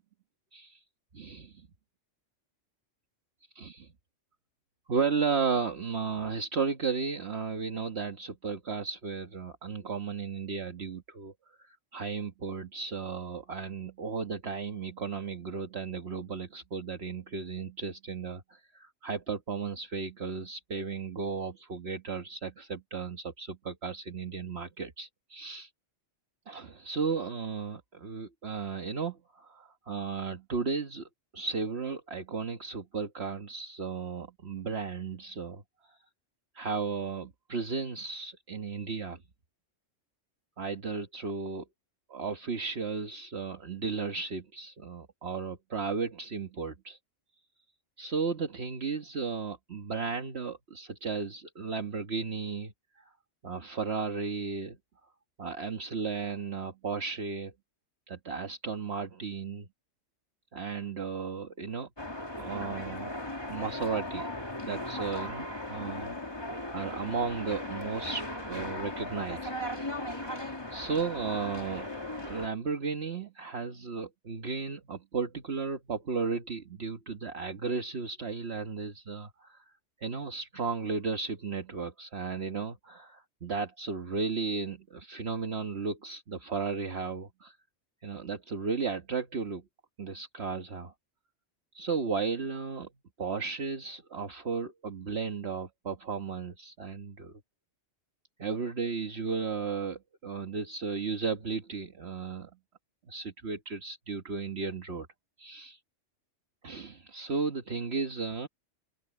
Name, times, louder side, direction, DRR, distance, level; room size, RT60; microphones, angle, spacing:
voice 1, 0.5-0.8 1.2-1.5 3.5-3.9 4.9-11.3 11.6-25.7 26.5-31.1 31.3-35.6 35.9-36.0 36.5-39.2 40.6-41.6 42.1-47.0 48.0-53.1 53.4-54.8 55.4-57.5 58.1-59.7 60.5-61.9 62.3-63.2 63.5-64.3 64.7-66.2 66.7-69.5 70.7-71.9 72.2-79.6 80.0-87.5 88.0-89.6 90.0-90.9 91.7-92.9 93.2-97.4 98.4-102.5 103.1-105.1 105.4-105.8 106.6-108.5, right 5 dB, 60° right, 1.6 m, -34 dB
sound 1, 62.0-72.5, left 1 dB, 20° left, 2.5 m, -37 dB
open air
omnidirectional pair, 1.3 m